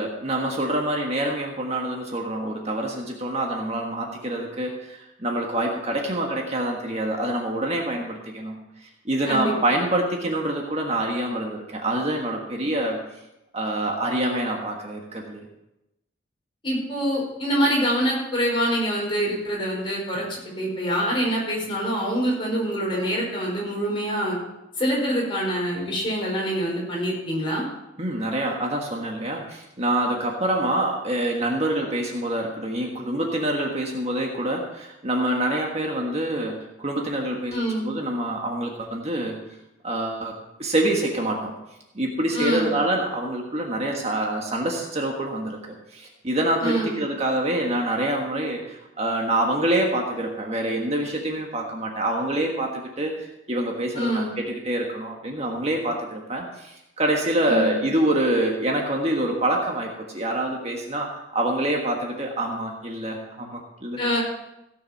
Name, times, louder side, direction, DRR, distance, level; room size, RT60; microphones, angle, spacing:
voice 1, 0.0-8.6 9.0-13.0 13.5-15.5 28.0-37.6 37.8-39.4 39.8-40.3 40.6-41.5 41.9-64.0, right 1 dB, 35° right, 1 dB, 1.5 m, -26 dB
voice 2, 16.6-24.3 24.8-27.6 37.5-37.8 42.3-42.7 46.6-46.9 53.9-54.3 57.4-57.8 64.0-64.2, equal, 25° left, -3 dB, 5.0 m, -25 dB
16.0 x 7.0 x 5.9 m, 0.91 s
head